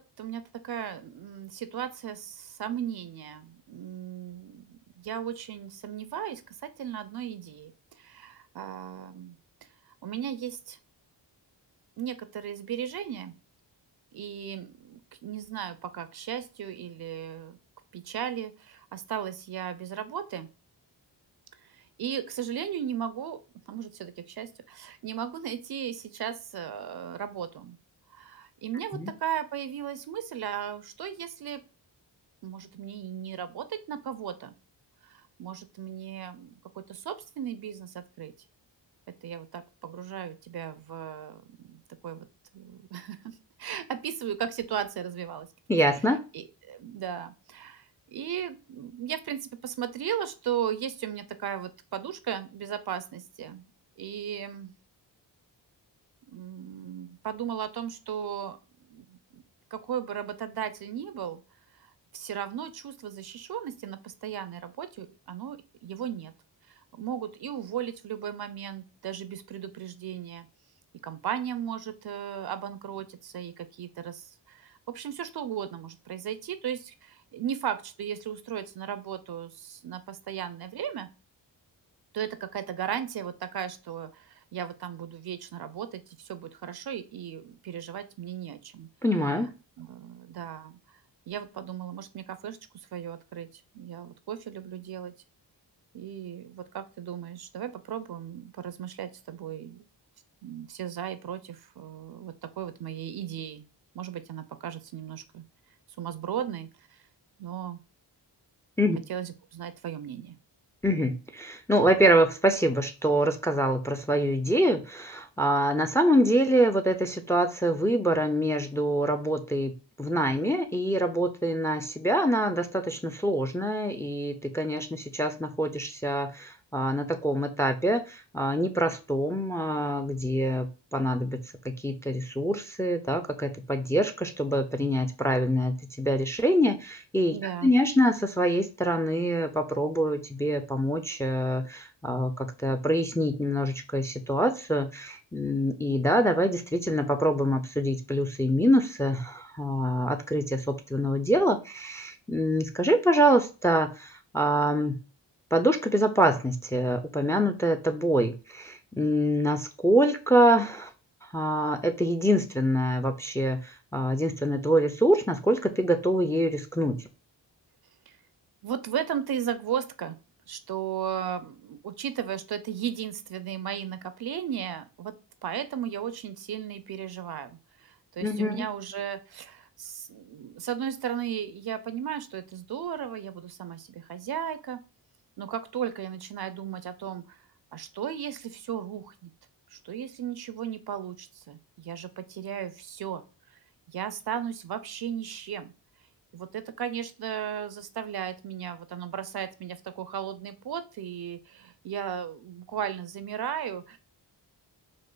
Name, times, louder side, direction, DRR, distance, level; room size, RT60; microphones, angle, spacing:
voice 1, 0.0-7.7 8.0-9.4 10.0-10.8 12.0-13.4 14.1-17.6 17.9-20.5 21.7-23.4 23.7-27.8 28.1-31.6 32.4-34.5 35.0-38.3 39.2-42.3 42.5-45.5 46.0-53.6 54.0-54.7 56.3-58.6 58.9-59.4 59.7-61.4 62.1-66.3 66.7-70.5 71.0-81.1 82.1-88.9 89.8-90.7 91.3-92.6 92.9-93.5 93.7-95.1 95.9-99.9 100.4-103.7 103.9-105.4 106.0-107.0 107.4-107.8 109.1-110.4 137.3-137.7 168.1-168.2 168.6-170.2 170.5-175.1 175.4-184.8 185.4-187.4 187.7-189.3 189.7-193.2 193.9-195.7 196.3-204.0, right 9 dB, 60° right, 12 dB, 0.5 m, -36 dB
voice 2, 45.7-46.2 89.0-89.5 108.8-109.0 110.8-131.4 131.6-137.3 137.6-155.0 155.5-160.9 161.3-167.0 178.2-178.6, equal, 5° left, 8 dB, 0.4 m, -25 dB
5.0 x 2.0 x 2.2 m, 0.32 s
cardioid pair, 65°, 44 cm